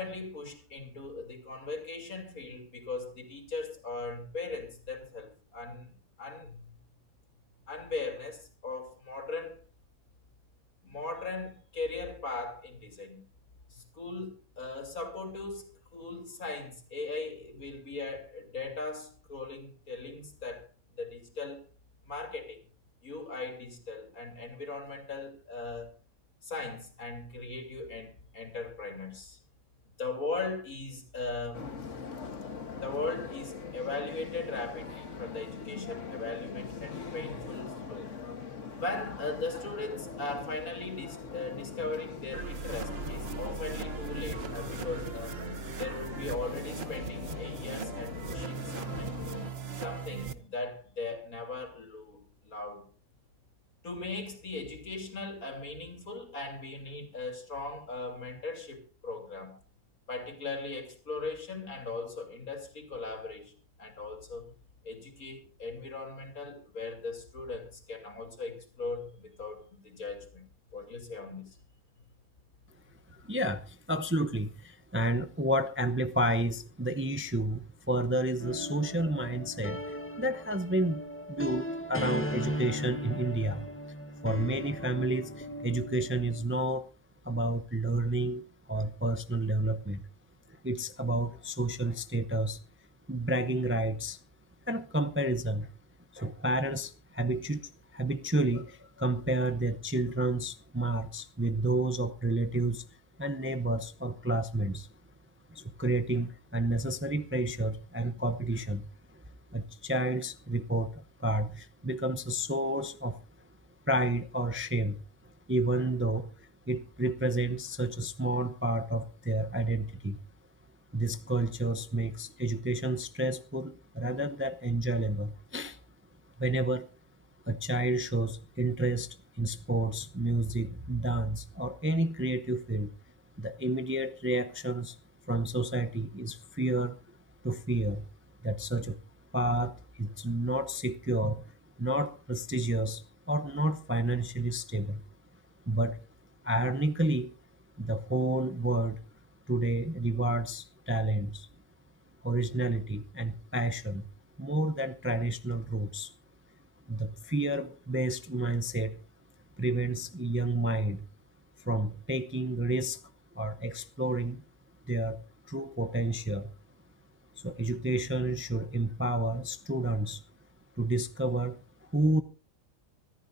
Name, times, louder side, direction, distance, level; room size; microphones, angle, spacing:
voice 1, 0.0-5.9 6.2-6.7 7.7-9.6 10.8-13.2 13.7-20.7 21.0-21.6 22.0-22.6 23.0-25.9 26.4-29.4 30.0-31.7 32.8-38.1 38.7-45.4 45.7-49.1 49.8-52.8 53.8-59.6 60.1-64.5 64.8-70.4 70.7-71.6, left 3 dB, 90° left, 3.6 m, -39 dB
sound 1, 31.5-49.5, left 5 dB, 60° left, 1.7 m, -41 dB
sound 2, 42.3-50.3, right 5 dB, 50° right, 1.2 m, -39 dB
voice 2, 73.1-81.0 81.3-83.7 84.2-86.9 87.2-90.1 90.5-92.6 93.1-94.2 94.7-95.7 96.1-104.9 105.5-109.2 109.5-113.5 113.8-120.2 120.9-125.8 126.4-126.9 127.4-132.9 133.4-135.0 135.3-137.0 137.4-138.1 138.4-139.0 139.3-145.0 145.7-146.0 146.4-147.3 147.8-149.0 149.5-151.5 152.2-154.1 154.4-156.1 156.9-159.0 159.6-161.0 161.6-163.0 163.3-164.4 164.9-165.2 165.4-166.5 167.4-170.2 170.8-172.2, right 1 dB, 15° right, 0.4 m, -30 dB
sound 3, 78.4-86.4, equal, 10° left, 1.0 m, -37 dB
25.5 x 14.0 x 2.7 m
omnidirectional pair, 1.5 m